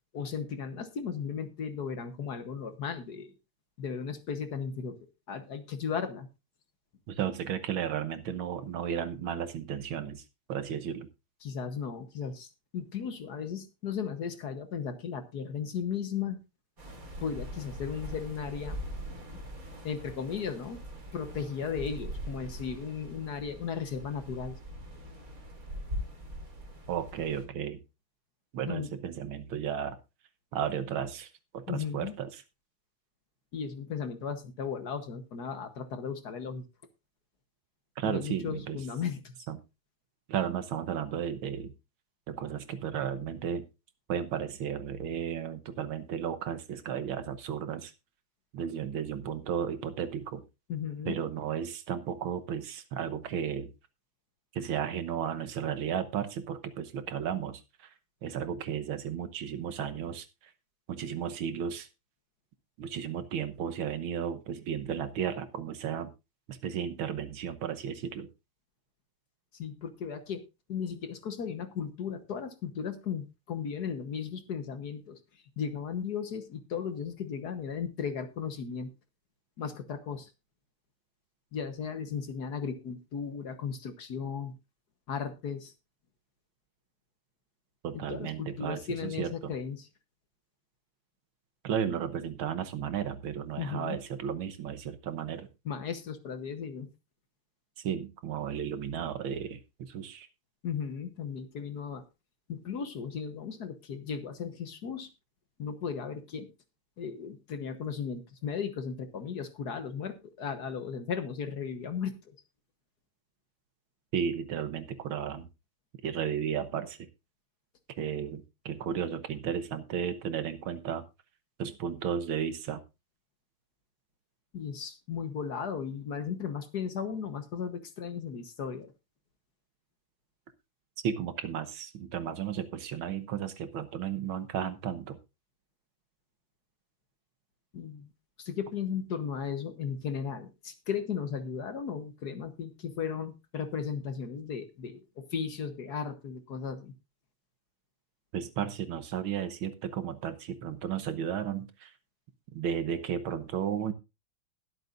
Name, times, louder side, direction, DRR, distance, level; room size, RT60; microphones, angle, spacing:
voice 1, 0.1-3.3 3.8-5.0 5.3-6.3 11.4-16.4 17.2-18.8 19.8-20.8 21.1-24.6 28.7-28.9 31.7-32.1 33.5-36.6 38.0-39.5 50.7-51.2 69.5-70.4 70.7-78.9 79.6-80.3 81.5-84.6 85.1-85.7 87.9-89.9 93.6-94.0 95.6-96.9 100.6-102.0 102.5-105.1 105.6-106.5 107.0-112.3 124.5-128.9 137.7-138.1 138.4-146.9, left 7 dB, 55° left, 9 dB, 1.5 m, -36 dB
voice 2, 7.1-10.2 10.5-11.1 26.9-27.8 28.5-30.0 30.5-32.4 38.0-38.8 39.5-39.6 40.3-41.7 42.3-43.7 44.1-47.9 48.5-50.4 51.1-53.7 54.5-57.9 58.2-60.5 60.9-61.9 62.8-66.1 66.5-68.3 87.8-89.5 91.6-95.5 97.8-100.3 114.1-115.5 116.0-117.0 118.0-121.0 121.6-122.8 131.0-135.2 148.3-151.9 152.5-153.9, right 8 dB, 75° right, 10 dB, 1.8 m, -34 dB
sound 1, 16.8-27.4, equal, 40° right, 3.2 m, -42 dB
21.0 x 8.1 x 2.5 m, 0.26 s
omnidirectional pair, 2.3 m